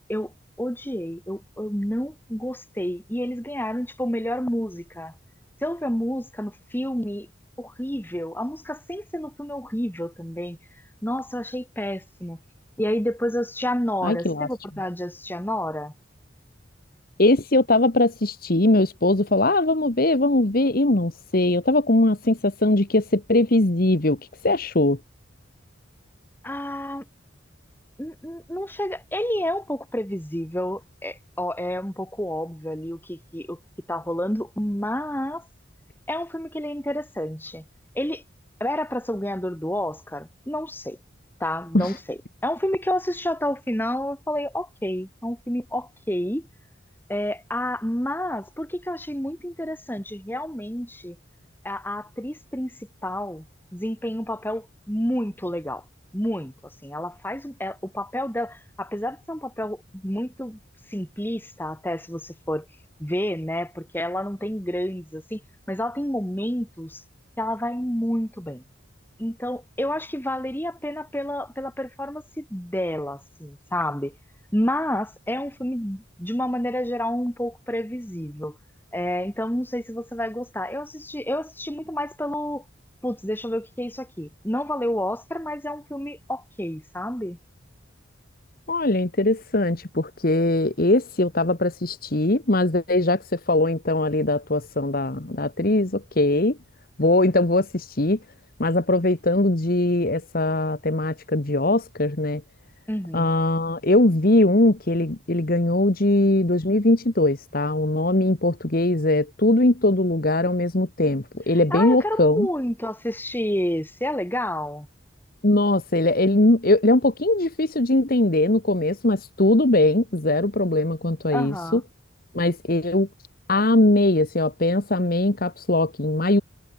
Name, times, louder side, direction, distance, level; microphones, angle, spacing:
voice 1, 0.1-5.1 5.6-7.3 7.6-10.6 11.0-12.4 12.8-15.9 26.4-27.0 28.0-33.6 33.9-35.5 36.1-37.7 37.9-38.2 38.6-41.0 41.4-46.5 47.1-51.2 51.6-52.7 53.0-53.5 53.7-55.8 56.1-56.5 56.8-60.6 60.9-62.7 63.0-65.4 65.7-67.0 67.4-68.6 69.2-74.2 74.5-78.6 78.9-82.6 83.0-87.4 102.9-103.3 111.7-114.9 121.3-121.8, left 1 dB, 10° left, 7.4 m, -29 dB
voice 2, 14.0-14.5 17.2-24.2 24.4-25.0 41.7-41.9 88.7-96.6 97.0-98.2 98.6-102.4 103.1-112.5 115.4-121.8 122.3-123.1 123.5-126.4, left 2 dB, 50° left, 1.5 m, -21 dB
head